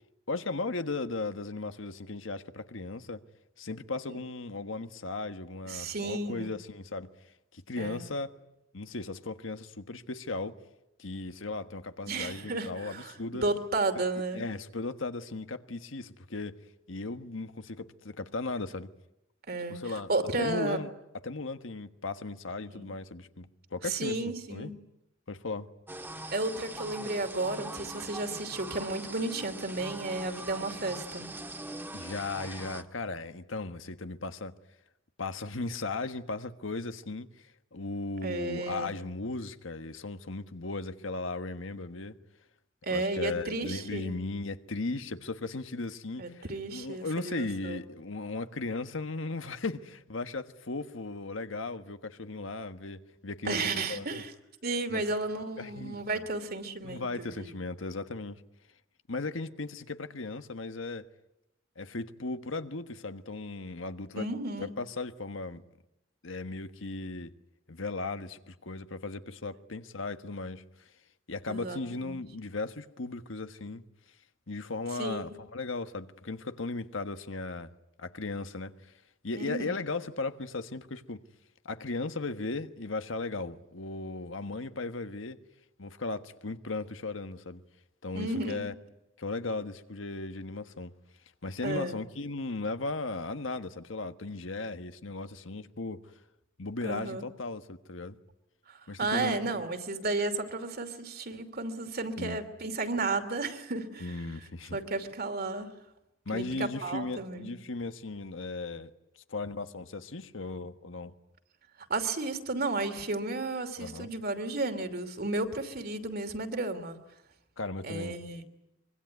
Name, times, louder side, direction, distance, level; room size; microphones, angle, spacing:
voice 1, 0.3-3.2 3.6-7.1 7.5-8.3 8.7-10.6 11.0-13.4 13.9-14.0 14.3-16.6 16.9-18.9 19.7-20.1 20.4-20.9 21.1-24.7 25.3-25.7 31.9-34.5 35.2-37.3 37.7-42.1 42.9-46.4 46.7-54.2 54.9-55.0 55.6-56.0 56.8-58.4 59.1-61.0 61.8-64.3 64.6-65.6 66.2-67.3 67.7-70.6 71.3-73.8 74.5-77.7 78.0-78.7 79.2-81.2 81.6-85.4 85.8-87.6 88.0-88.7 89.2-90.9 91.4-96.0 96.6-98.2 98.9-99.6 102.2-102.4 104.0-104.8 106.2-108.9 109.3-111.1 113.8-114.1 117.6-118.2, left 3 dB, 80° left, 1.4 m, -36 dB
voice 2, 5.7-6.5 7.8-8.0 12.1-14.5 19.5-20.8 22.7-22.9 23.8-24.7 26.3-31.3 38.2-38.9 42.8-44.1 46.2-47.8 53.4-54.3 54.6-57.5 64.2-64.7 71.5-72.2 74.9-75.3 79.3-79.8 88.1-88.7 91.6-92.0 96.8-97.3 98.7-104.2 104.7-105.7 106.3-107.5 111.9-117.0 117.8-118.4, right 2 dB, 55° right, 2.8 m, -33 dB
sound 1, 25.9-32.8, right 2 dB, 10° right, 1.6 m, -42 dB
25.0 x 23.5 x 9.5 m
head